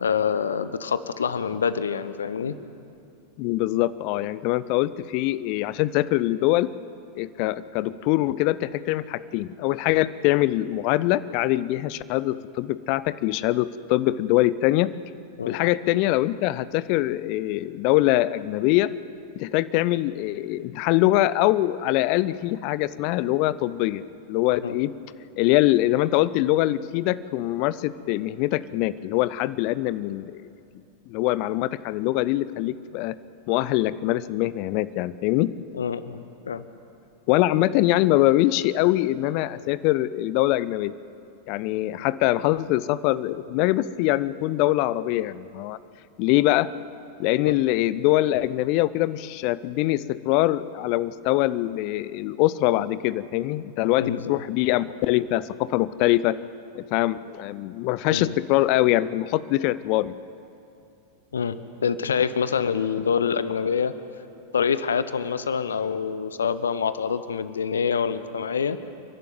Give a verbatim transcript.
آه، بتخطط لها من بدري يعني، فاهمني؟ بالظبط اه، يعني زي ما انت قلت في إيه، عشان تسافر للدول ك- كدكتور وكده بتحتاج تعمل حاجتين. اول حاجه بتعمل معادله تعادل بيها شهاده الطب بتاعتك لشهاده الطب في الدول التانيه. مم. والحاجه التانيه لو انت هتسافر إيه، دوله اجنبيه بتحتاج تعمل إيه، امتحان لغه، او على الاقل في حاجه اسمها لغه طبيه اللي هو مم. ايه، اللي هي ال- زي ما انت قلت اللغه اللي تفيدك في ممارسه مهنتك هناك، اللي هو الحد الادنى من ال- اللي هو معلوماتك عن اللغه دي اللي تخليك تبقى مؤهل انك تمارس المهنه هناك، يعني فاهمني. مم. فاهم. وانا عامه يعني ما بميلش قوي ان انا اسافر لدوله اجنبيه، يعني حتى انا حاطط السفر في دماغي بس يعني يكون دوله عربيه. يعني هو ليه بقى؟ لان ال- الدول الاجنبيه وكده مش هتديني استقرار على مستوى ال- الاسره بعد كده، فاهمني؟ انت دلوقتي بتروح بالظبط. بيئه مختلفه، ثقافه مختلفه، فما فيهاش مم. استقرار قوي، يعني بحط دي في اعتباري. مم. انت شايف مثلا الدول الأجنبية طريقة حياتهم مثلا، أو سواء بقى معتقداتهم الدينية ولا الاجتماعية،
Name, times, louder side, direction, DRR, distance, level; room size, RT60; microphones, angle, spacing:
voice 1, 0.0-2.6 15.4-15.6 24.6-24.8 35.7-36.6 42.0-42.1 47.4-47.7 52.8-52.9 54.0-54.4 58.1-58.3 61.3-63.9 64.5-68.8, left 6 dB, 70° left, 14 dB, 0.9 m, -26 dB
voice 2, 3.4-6.7 7.2-14.9 15.5-18.9 19.4-24.0 24.3-24.9 25.4-30.5 31.1-33.2 33.5-35.5 37.3-40.9 41.5-45.8 46.2-46.7 47.2-56.4 56.7-60.1, left 16 dB, 45° left, 18 dB, 0.6 m, -23 dB
29.5 x 11.5 x 9.4 m, 2.6 s
figure-of-eight pair, 90°, 0 cm